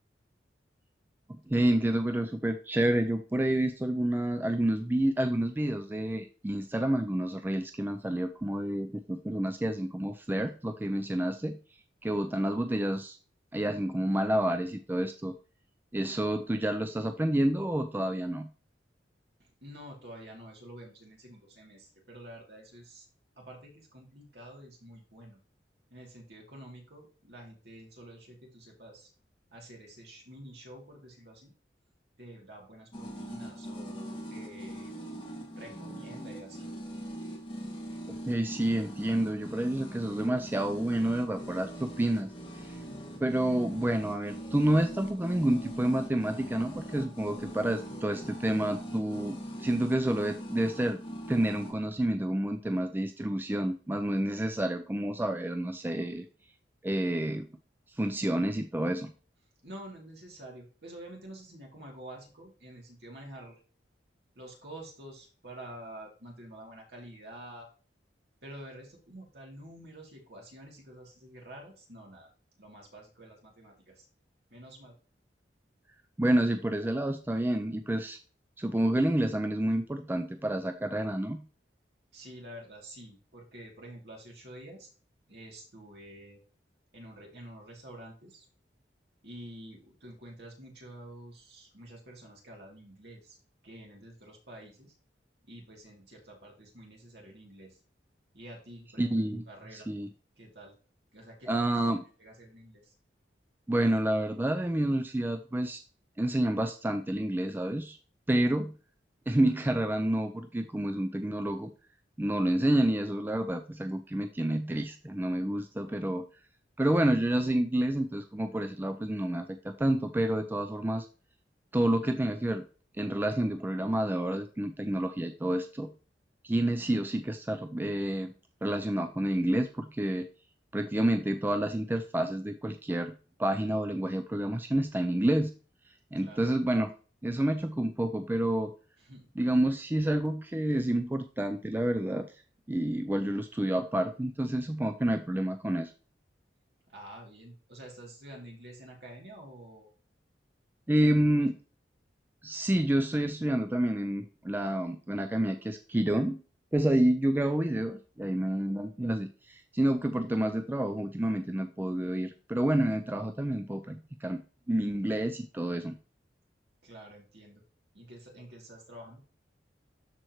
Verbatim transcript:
Sí, entiendo, pero súper chévere. Yo por ahí he visto algunas, algunos, vi- algunos videos de Instagram, algunos reels que me han salido como de, de estas personas que hacen como flirt, lo que mencionaste, que botan las botellas y hacen como malabares y todo esto. ¿Eso tú ya lo estás aprendiendo o todavía no? No, todavía no, eso lo vemos en el segundo semestre, pero la verdad eso es, aparte de que es complicado, es muy bueno. En el sentido económico, la gente, el solo hecho de que tú sepas hacer ese sh- mini show, por decirlo así, te da buenas propinas o te recomienda y así. Eh, sí, entiendo. Yo por ahí digo que eso es demasiado bueno, de ¿verdad? Por las propinas. Pero bueno, a ver, tú no ves tampoco ningún tipo de matemática, ¿no? Porque supongo que para todo este tema tú siento que solo de- debes ser- tener un conocimiento como en temas de distribución, más no es necesario como saber, no sé, eh, funciones y todo eso. No, no es necesario. Pues obviamente nos enseña como algo básico en el sentido de manejar los costos para mantener una buena calidad, pero de resto como tal, números y ecuaciones y cosas así raras, no, nada. Lo más básico de las matemáticas. Menos mal. Bueno, sí, por ese lado está bien. Y pues supongo que el inglés también es muy importante para esa carrera, ¿no? Sí, la verdad sí, porque por ejemplo hace ocho días estuve en, un re- en unos restaurantes y tú encuentras muchos, muchas personas que hablan inglés, que vienen de otros países y pues en cierta parte es muy necesario el inglés. Y a ti, por ejemplo, en tu Sí, carrera, sí. ¿qué tal? O sea, ¿qué tan Ah, necesario llega a ser el inglés? bueno, la verdad, en mi universidad pues enseñan bastante el inglés, ¿sabes? Pero en mi carrera no, porque como es un tecnólogo, no lo enseñan y eso la verdad es algo que me tiene triste, no me gusta, pero, pero bueno, yo ya sé inglés, entonces como por ese lado pues no me afecta tanto, pero de todas formas, todo lo que tenga que ver en relación de programador, de tecnología y todo esto, tiene sí o sí que estar eh, relacionado con el inglés, porque prácticamente todas las interfaces de cualquier página o lenguaje de programación está en inglés. Claro. Entonces, bueno, eso me chocó un poco, pero digamos sí es algo que es importante, la verdad. Y igual yo lo estudio aparte, entonces supongo que no hay problema con eso. Ah, bien. O sea, ¿estás estudiando inglés en academia o...? Em, sí, yo estoy estudiando también en la, una academia que es Quirón. Pues ahí yo grabo videos y ahí me dan clase. Sino que por temas de trabajo últimamente no he podido ir. Pero bueno, en el trabajo también puedo practicar mi inglés y todo eso. Claro, entiendo. ¿Y en qué, est- en qué estás trabajando?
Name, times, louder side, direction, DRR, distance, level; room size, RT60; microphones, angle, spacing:
voice 1, 1.5-11.6 12.0-13.2 13.5-15.4 15.9-18.5 38.1-42.3 42.6-42.8 43.2-51.0 51.3-56.3 56.8-57.5 57.9-59.1 76.2-78.2 78.6-81.4 99.0-99.4 99.7-100.1 101.5-102.0 103.7-105.8 106.2-108.0 108.3-108.7 109.3-111.7 112.2-116.3 116.8-121.1 121.7-122.6 123.0-125.9 126.4-128.3 128.6-130.3 130.7-135.5 136.1-136.9 137.2-138.7 139.4-142.2 142.7-145.9 150.9-151.6 152.4-156.4 156.7-166.0, right 1 dB, 10° right, 6 dB, 0.4 m, -29 dB
voice 2, 19.4-23.1 23.4-25.4 25.9-29.1 29.5-31.5 32.2-34.9 35.6-36.7 59.6-63.6 64.3-67.7 68.4-72.3 72.6-74.1 74.5-74.9 82.1-84.9 85.3-86.4 86.9-88.4 89.2-93.4 93.6-94.9 95.4-97.8 98.3-99.9 100.4-100.7 101.1-101.8 102.2-102.9 136.2-136.4 139.0-139.3 146.9-149.9 166.8-167.6 167.9-169.2, right 1 dB, 65° right, 0 dB, 2.7 m, -48 dB
sound 1, 32.9-51.7, equal, 30° left, 2.1 m, -41 dB
12.5 x 4.4 x 3.1 m, 0.38 s
head